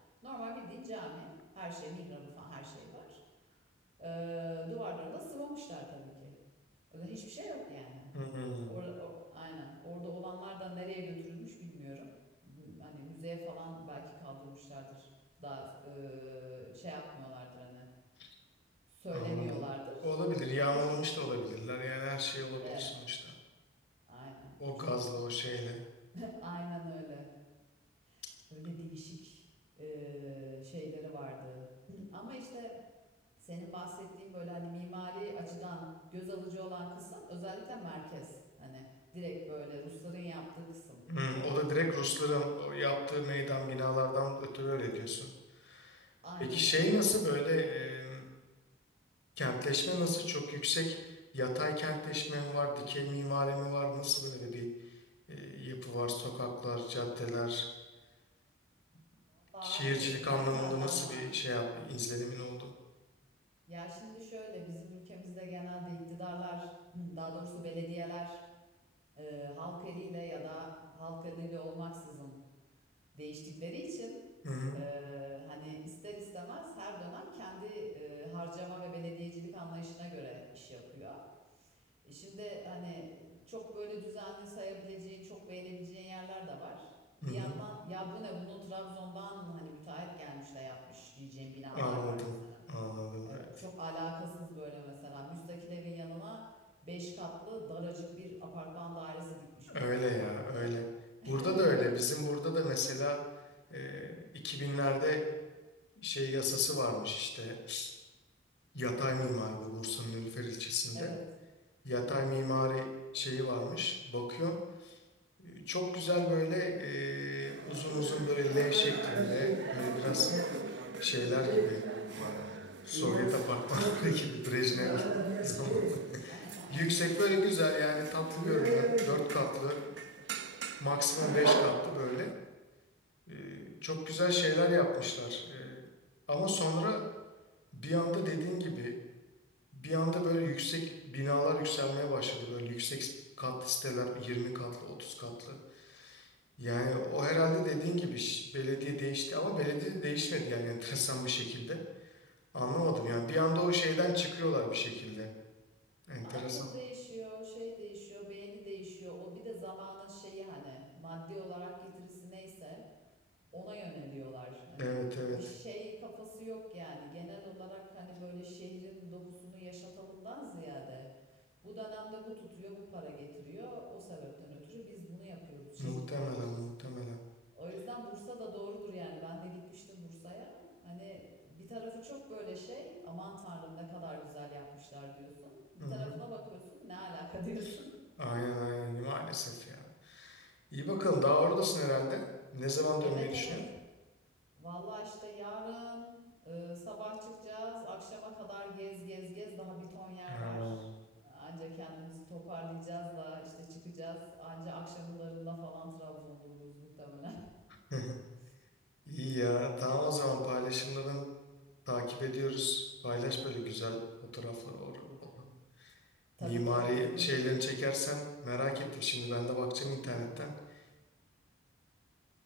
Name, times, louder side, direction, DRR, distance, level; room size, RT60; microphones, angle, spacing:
voice 1, 0.2-3.2 4.0-6.3 6.9-8.1 8.6-12.1 12.4-15.1 15.4-17.9 19.0-20.1 20.7-20.8 22.6-22.9 24.1-25.1 26.1-27.3 28.1-29.4 29.8-32.8 33.5-38.3 38.6-38.9 39.1-41.0 41.4-41.9 46.2-47.0 59.3-61.3 63.7-68.4 69.1-72.4 73.1-74.2 74.7-81.2 82.0-86.9 87.2-92.6 93.2-96.4 96.8-100.8 101.2-101.9 110.9-111.2 111.9-112.2 124.8-125.4 126.2-127.2 156.1-162.8 163.5-171.1 171.6-176.6 177.5-187.9 193.0-193.6 194.6-196.1 196.4-200.9 201.2-207.4 209.8-209.9 215.0-215.3 216.4-217.5 220.0-220.4, equal, 35° right, -1 dB, 7.9 m, -45 dB
voice 2, 8.1-8.7 19.1-19.6 20.0-23.2 24.6-25.8 41.1-45.3 45.6-46.0 46.5-48.3 49.4-54.7 55.3-57.7 59.6-62.7 74.4-74.8 87.2-87.6 91.7-92.3 92.7-93.4 99.7-100.8 101.3-103.2 103.7-105.3 106.0-107.9 108.7-111.1 111.8-112.9 113.1-114.6 114.8-114.9 115.4-120.3 121.0-122.5 122.8-125.0 125.4-126.4 126.7-129.8 130.8-132.3 133.3-135.8 136.3-137.0 137.7-138.9 139.7-143.1 143.4-146.3 146.6-151.8 152.5-155.3 156.1-156.6 164.8-165.4 175.8-177.2 185.8-186.2 188.2-189.8 190.0-192.2 192.5-193.6 200.3-200.9 207.9-208.2 209.1-211.2 211.9-214.0 214.3-215.0 216.4-220.5, left 1 dB, 80° left, 5 dB, 5.6 m, -34 dB
sound 1, 117.4-132.3, right 3 dB, 85° right, 1.4 m, -35 dB
27.5 x 16.0 x 8.6 m, 1.2 s
head